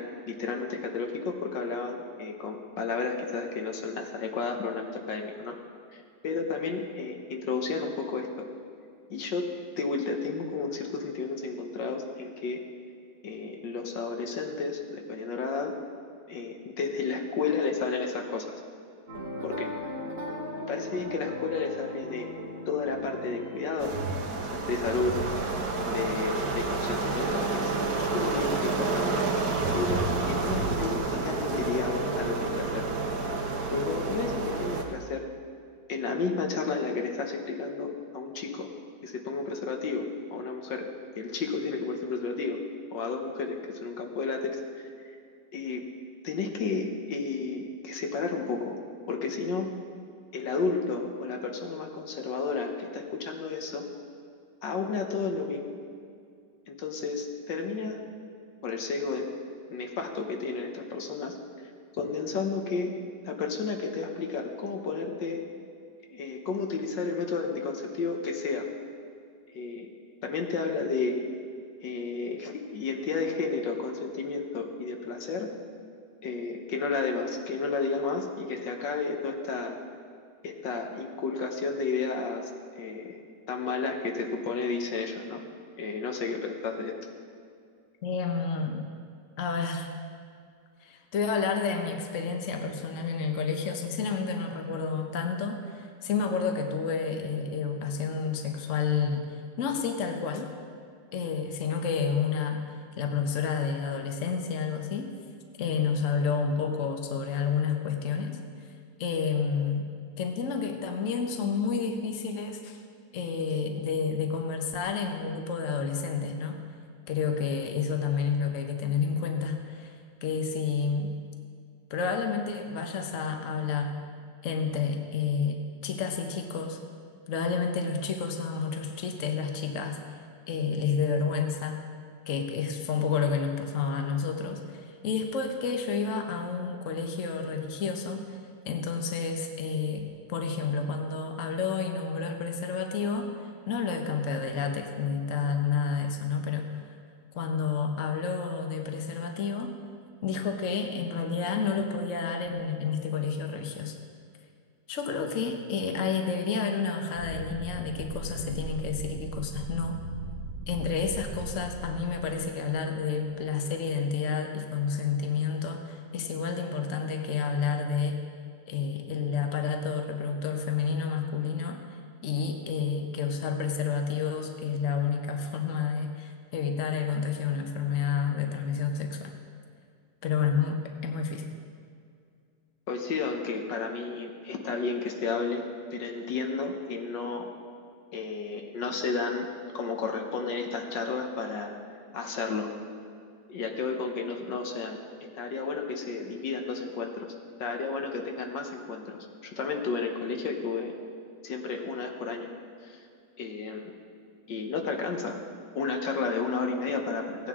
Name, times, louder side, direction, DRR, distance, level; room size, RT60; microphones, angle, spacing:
voice 1, 0.0-5.5 5.9-8.5 9.1-12.6 13.2-15.8 16.3-18.6 19.4-19.8 20.7-22.3 22.7-24.0 24.3-25.2 25.8-29.3 29.7-32.9 33.7-35.3 35.9-38.7 39.0-40.9 41.1-42.6 42.9-45.2 45.5-45.9 46.2-48.8 49.1-49.7 50.3-53.8 54.6-55.8 56.7-58.0 58.6-59.4 59.7-61.4 61.9-63.0 63.2-65.5 66.1-68.7 69.5-69.9 70.2-71.2 71.8-75.6 76.2-79.8 80.4-82.5 82.8-83.2 83.5-85.4 85.8-86.9 182.9-187.5 188.1-191.8 192.1-192.7 193.5-195.0 195.3-197.3 197.6-200.9 201.4-202.5 202.8-203.0 203.4-203.9 204.5-205.4 205.7-207.5, left 4 dB, 75° left, 3 dB, 1.7 m, -32 dB
sound 1, 19.1-25.4, left 1 dB, 35° right, 1.5 m, -39 dB
sound 2, 23.8-34.8, right 3 dB, 60° right, 1.5 m, -29 dB
voice 2, 88.0-88.8 89.4-89.9 90.8-99.3 99.6-100.5 101.1-102.6 103.0-105.1 105.6-108.4 109.0-109.9 110.2-112.8 113.1-116.6 117.1-119.9 120.2-121.1 121.9-124.0 124.4-126.8 127.3-130.0 130.5-131.8 132.3-134.6 135.0-138.4 138.6-143.3 143.7-146.7 147.3-149.7 150.2-154.0 154.9-160.0 160.7-168.2 168.7-171.8 172.2-179.3 180.2-181.5, left 6 dB, 50° left, 4 dB, 1.1 m, -30 dB
sound 3, 157.1-163.3, right 2 dB, 75° right, 2.3 m, -39 dB
16.5 x 9.6 x 3.7 m, 2.3 s
omnidirectional pair, 2.0 m